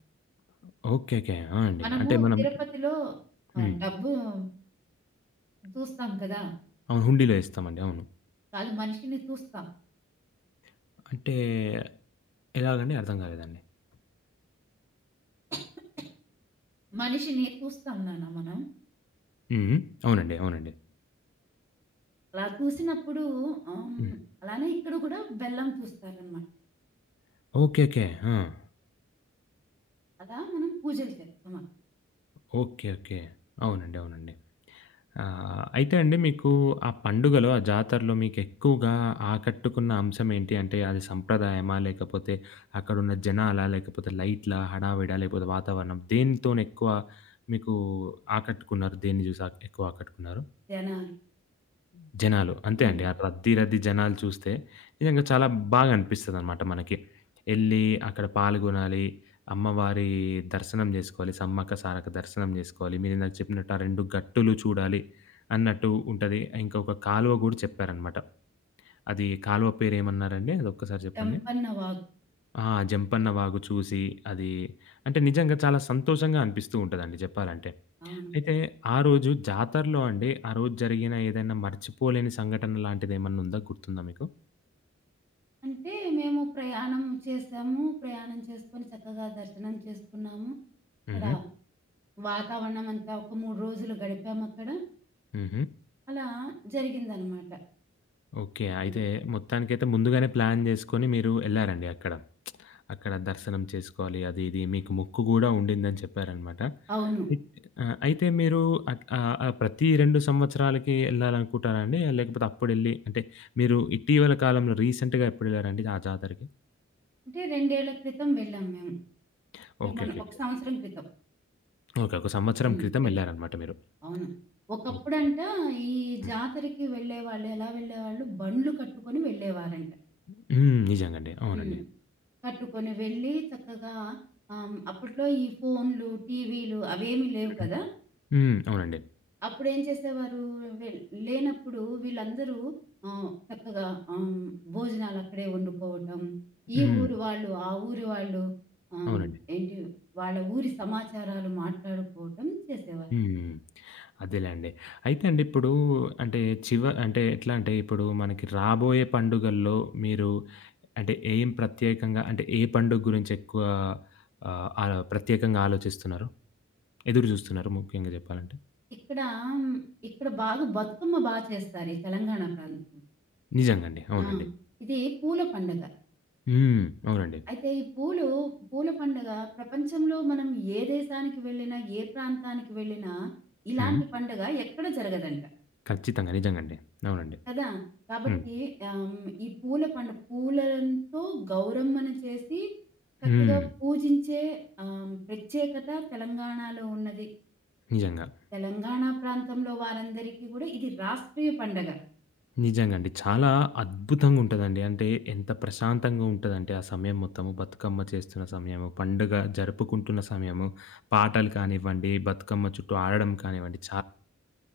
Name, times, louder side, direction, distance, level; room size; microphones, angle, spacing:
voice 1, 0.8-2.5 3.6-3.8 6.9-8.1 11.1-11.9 12.5-13.6 19.5-20.7 24.0-24.1 27.5-28.6 32.5-34.3 34.7-34.9 35.2-47.0 47.5-49.5 49.8-49.9 50.2-50.4 51.9-57.0 57.5-59.2 59.5-65.1 65.5-68.2 69.1-71.4 72.5-74.7 75.1-77.7 78.0-84.3 91.1-91.4 95.3-95.7 98.3-102.2 102.6-106.7 107.8-116.4 119.5-120.1 121.9-123.7 124.9-125.0 130.3-131.8 137.6-137.7 138.3-139.1 146.7-147.1 149.1-149.4 153.1-160.7 161.0-164.0 164.4-166.3 167.1-168.6 173.5-174.5 176.5-177.4 183.8-184.0 185.9-187.4 188.3-188.4 193.2-193.7 197.9-198.3 202.6-214.0, left 6 dB, 65° left, 0.4 m, -27 dB
voice 2, 1.8-3.2 3.5-4.5 5.7-6.5 8.5-9.6 15.5-15.6 16.0-16.1 16.9-18.6 22.3-26.4 30.2-31.6 50.7-51.1 52.8-53.0 71.1-72.0 78.0-78.3 85.6-90.5 91.1-91.4 92.2-94.8 96.1-97.4 98.9-99.0 106.9-107.3 117.3-118.9 119.8-120.1 120.4-120.9 122.6-122.9 124.0-124.3 124.7-129.9 131.5-131.8 132.4-134.2 134.5-137.9 139.4-142.7 143.0-143.3 143.6-146.3 146.7-148.5 148.9-149.9 150.1-153.1 169.1-173.0 174.2-174.4 174.8-175.9 177.5-183.3 183.7-185.4 187.5-187.8 188.1-192.7 193.2-197.3 198.5-202.0, right 2 dB, 10° right, 2.0 m, -32 dB
13.5 x 4.8 x 6.9 m
head